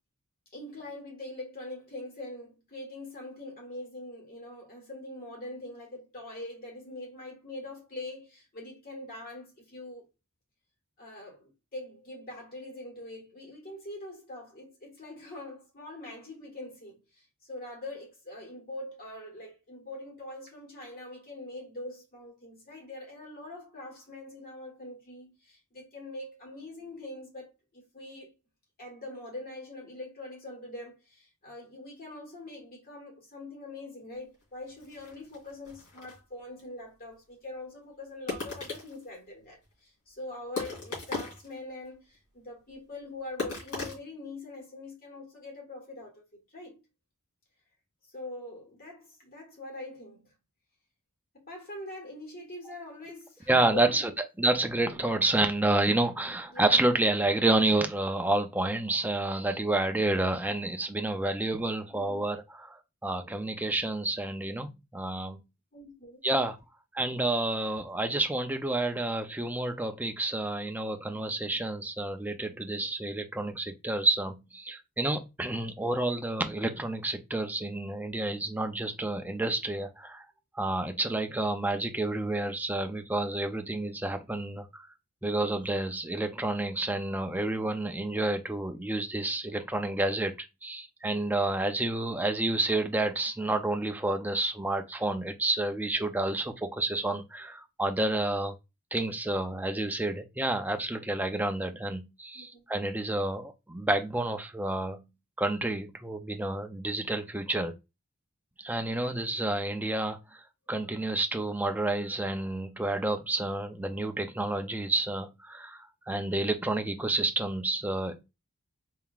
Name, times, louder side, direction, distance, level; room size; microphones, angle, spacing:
voice 1, 0.5-10.0 11.0-28.3 28.8-46.2 46.5-46.8 48.1-50.3 51.3-54.1 55.0-55.1 56.5-56.8 61.9-62.2 65.7-66.2 102.3-102.6 108.8-109.1, left 2 dB, 40° left, 2.1 m, -43 dB
sound 1, 34.3-34.4 34.7-36.2 36.6-36.7 38.3-39.2 39.7-39.8 40.6-41.6 41.9-42.0 43.4-44.0, left 4 dB, 90° left, 2.6 m, -37 dB
voice 2, 53.5-54.1 54.4-65.4 66.2-66.6 66.9-80.3 80.6-84.9 85.2-98.5 98.9-105.0 105.4-107.7 108.6-110.4 110.7-118.2, right 2 dB, 10° right, 0.5 m, -29 dB
4.5 x 3.7 x 2.4 m
head